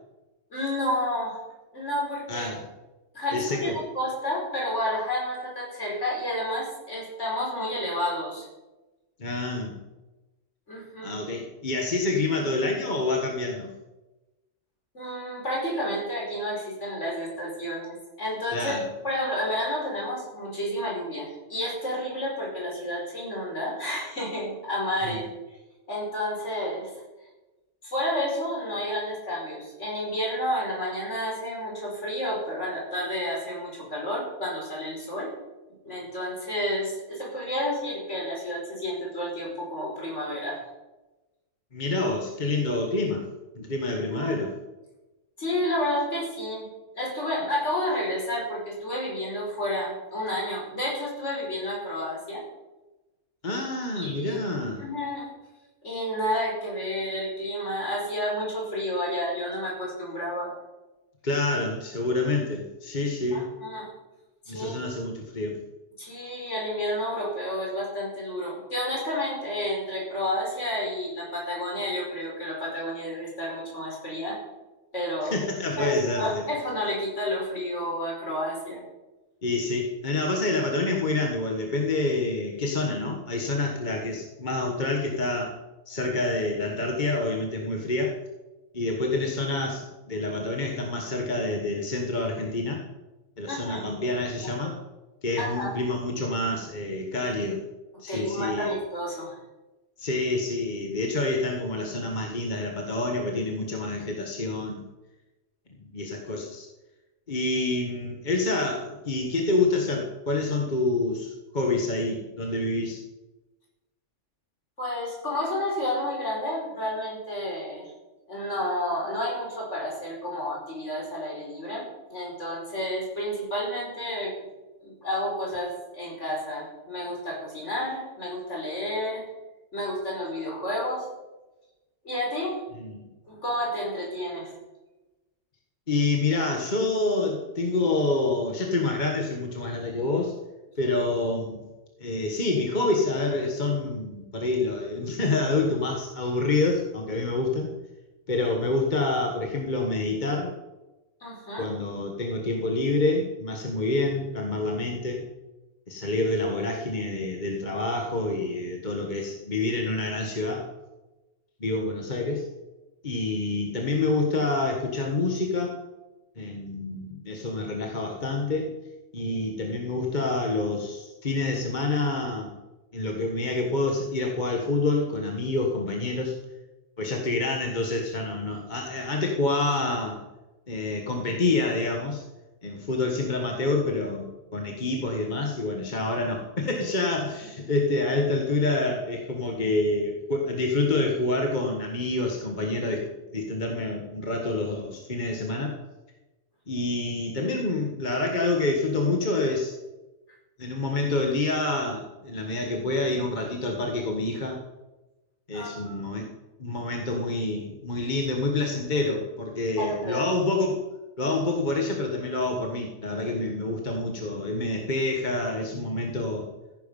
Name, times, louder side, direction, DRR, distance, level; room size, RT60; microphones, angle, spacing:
voice 1, 0.5-1.4 1.7-2.5 3.1-8.5 10.7-11.2 14.9-18.8 19.0-25.2 25.9-26.9 27.8-35.3 35.8-40.6 44.1-44.4 45.4-46.7 47.0-52.4 54.0-54.4 54.8-55.3 55.8-60.5 63.3-63.9 64.5-64.8 66.0-74.4 74.9-75.4 75.8-78.8 93.5-93.8 95.4-95.7 98.1-99.4 114.8-117.9 118.3-121.8 122.1-124.3 124.8-129.2 129.7-131.1 132.0-132.5 133.3-134.5 151.2-151.7 205.5-205.8 206.1-206.2 208.9-209.0 209.8-210.3, left 1 dB, 60° left, -3 dB, 5.4 m, -30 dB
voice 2, 2.3-2.6 3.3-3.7 9.2-9.8 11.0-13.7 18.5-18.8 25.0-25.2 41.7-43.2 43.5-44.5 53.4-54.8 61.2-63.5 64.5-65.6 75.2-76.5 79.4-85.6 85.9-88.1 88.7-92.8 93.4-94.7 95.2-97.6 98.0-98.7 100.0-104.8 105.8-106.7 107.3-113.0 132.8-133.1 135.9-140.3 140.8-141.6 142.0-147.7 148.3-150.5 151.6-155.2 155.9-160.7 161.6-162.4 163.0-165.8 166.4-168.7 169.1-172.5 172.9-176.4 177.0-180.2 180.7-182.2 182.6-193.0 193.3-195.7 196.7-199.7 200.6-204.6 205.5-206.3 206.6-210.8 211.2-216.5, left 2 dB, 35° left, 1 dB, 1.5 m, -27 dB
14.5 x 10.5 x 5.4 m, 1.1 s
omnidirectional pair, 1.4 m